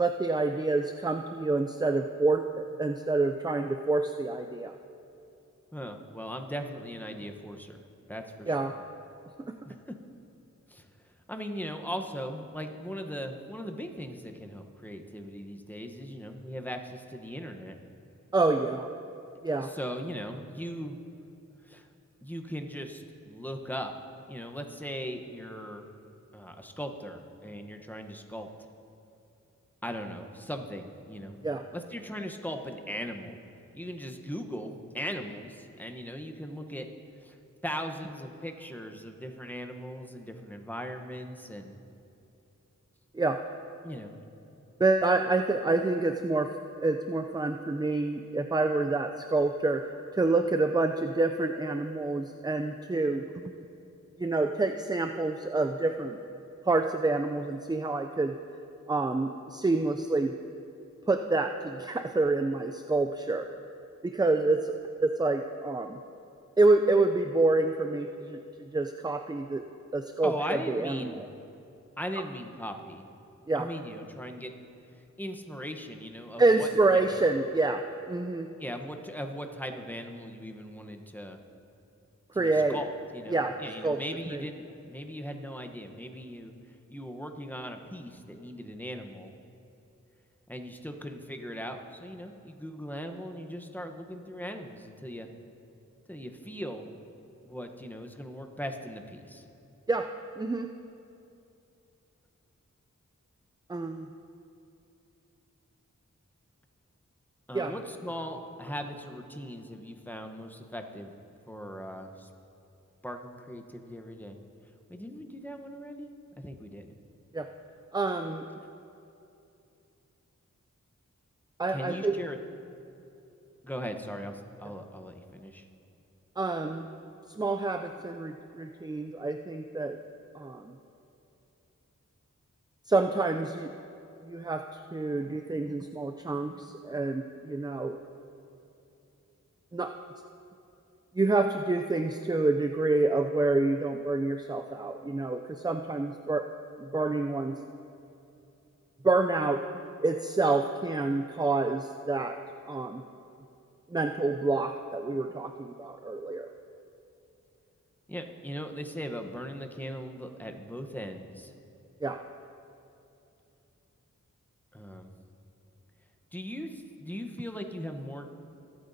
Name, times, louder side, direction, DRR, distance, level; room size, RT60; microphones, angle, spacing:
voice 1, 0.0-4.8 8.5-8.7 9.5-9.6 18.3-18.9 19.4-19.7 31.4-31.6 43.1-43.4 44.8-46.5 46.8-49.8 50.1-53.5 54.2-56.2 56.6-58.4 58.9-60.3 61.1-63.4 64.0-64.8 65.0-66.0 66.6-69.6 69.9-71.3 73.5-73.7 76.4-78.5 82.4-82.8 83.3-83.5 83.8-84.0 84.3-84.4 99.9-100.1 100.4-100.7 103.7-104.1 107.5-107.7 117.3-117.5 117.9-118.4 121.6-122.1 126.4-126.9 127.3-130.0 130.3-130.8 132.9-133.7 134.2-138.0 139.7-139.9 141.1-146.5 146.8-147.6 149.0-149.6 150.0-152.4 152.7-153.0 153.9-156.5 162.0-162.2, right 3 dB, 15° right, 6 dB, 0.4 m, -27 dB
voice 2, 5.7-7.8 8.1-8.7 9.6-9.9 10.7-17.8 19.6-21.0 21.6-21.9 22.2-23.9 24.3-25.9 26.3-28.5 29.8-31.5 31.7-33.3 33.7-36.9 37.2-37.4 37.6-41.8 43.8-44.1 70.2-71.3 72.0-73.1 73.5-74.5 75.2-77.2 78.6-81.4 82.3-89.3 90.5-95.3 96.1-96.9 97.4-99.4 107.5-111.1 111.5-112.3 113.0-114.4 114.9-116.9 121.7-122.4 123.6-125.6 158.1-161.5 164.7-165.1 166.3-168.3, equal, 5° left, 4 dB, 0.9 m, -39 dB
21.5 x 8.8 x 2.7 m, 2.8 s
wide cardioid pair, 50°, 31 cm